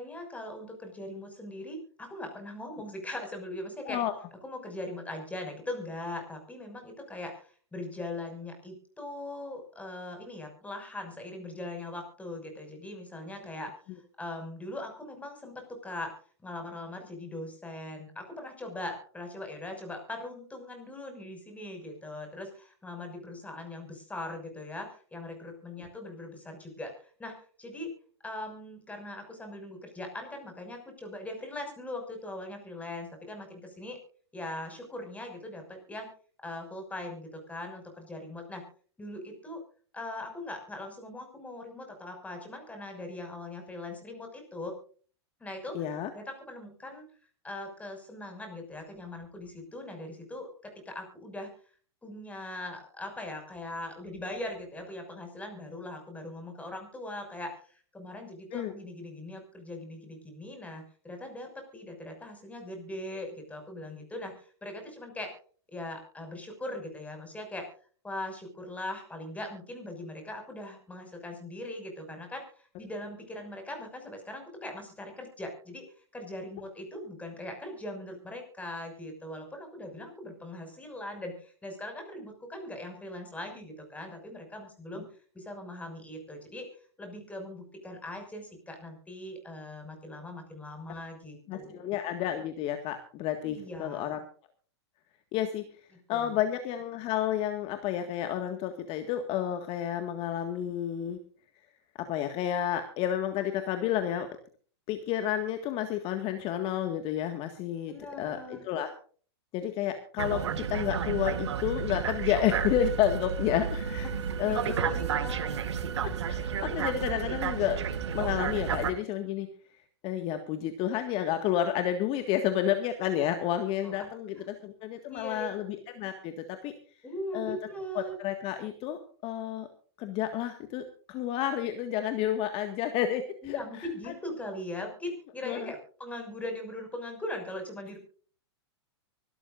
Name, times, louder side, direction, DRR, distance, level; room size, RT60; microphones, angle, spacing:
voice 1, 0.0-4.0 4.4-13.7 14.2-16.1 16.4-27.9 28.2-34.0 34.3-36.1 36.4-38.6 39.0-39.6 39.9-44.8 45.4-47.1 47.4-51.5 52.0-65.4 65.7-67.7 68.0-75.8 76.1-85.0 85.3-86.7 87.0-91.8 93.4-94.2 95.9-96.4 107.9-108.7 114.2-115.5 123.8-124.1 124.3-124.4 125.1-125.5 127.0-128.1 133.4-138.0, left 1 dB, 10° left, 5 dB, 6.1 m, -40 dB
voice 2, 45.7-46.1 58.5-58.7 91.5-94.2 95.3-95.6 96.1-101.2 102.0-104.3 104.9-108.9 109.5-114.1 114.4-114.7 116.3-117.8 118.1-119.5 120.0-126.7 127.3-127.6 127.9-129.7 130.0-133.9 135.4-135.7, left 11 dB, 40° left, 7 dB, 1.8 m, -30 dB
sound 1, 110.2-118.9, right 7 dB, 80° right, 2.0 m, -31 dB
24.5 x 13.0 x 2.6 m, 0.43 s
hypercardioid pair, 115°, 14 cm